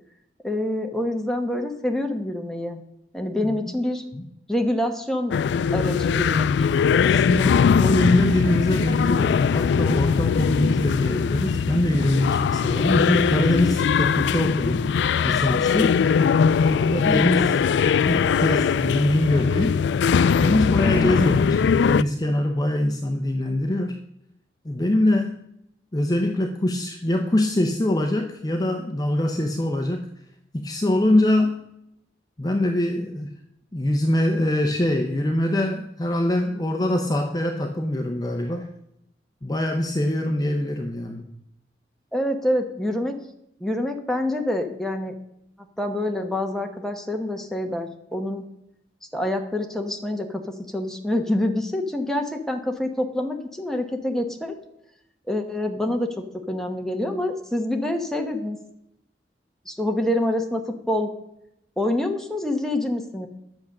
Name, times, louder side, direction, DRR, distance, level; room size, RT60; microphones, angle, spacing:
voice 1, 0.4-2.8 3.1-4.0 4.5-5.3 5.7-6.5 17.0-17.4 20.8-21.1 42.1-43.1 43.6-45.1 45.8-48.4 49.1-54.5 55.3-56.1 56.5-58.6 59.7-61.1 61.8-63.3, left 1 dB, 5° left, 3 dB, 1.1 m, -26 dB
voice 2, 3.4-3.7 4.1-4.2 7.0-15.0 15.2-16.0 16.5-17.6 18.1-19.8 20.4-24.0 24.6-25.4 25.9-30.1 30.5-31.6 32.4-33.3 33.7-38.7 39.4-41.3, left 1 dB, 20° left, 4 dB, 0.6 m, -23 dB
sound 1, 5.3-22.0, left 6 dB, 80° left, 0.3 m, -21 dB
10.5 x 7.1 x 6.5 m, 0.79 s
head